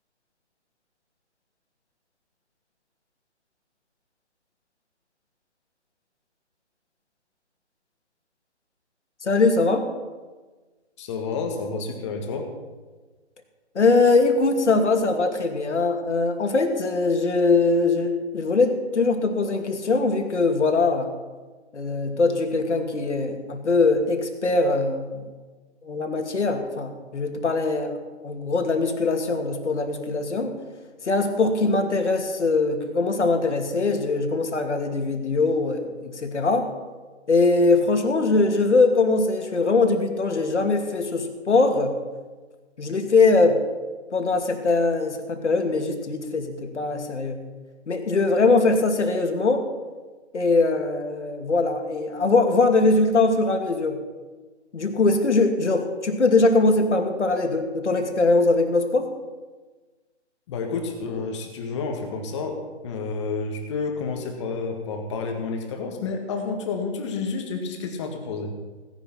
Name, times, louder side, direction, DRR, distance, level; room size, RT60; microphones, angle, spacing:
voice 1, 9.2-9.9 13.7-21.1 21.7-25.3 25.8-28.0 28.2-30.5 31.0-36.7 37.3-41.9 42.8-43.6 44.1-47.4 47.9-49.7 50.3-54.0 54.7-59.1, left 3 dB, 75° left, 4 dB, 2.6 m, -21 dB
voice 2, 11.0-12.5 60.5-62.6 62.8-68.5, left 4 dB, 25° left, 4 dB, 1.8 m, -30 dB
17.0 x 10.5 x 6.0 m, 1.3 s
hypercardioid pair, 155°, 35 cm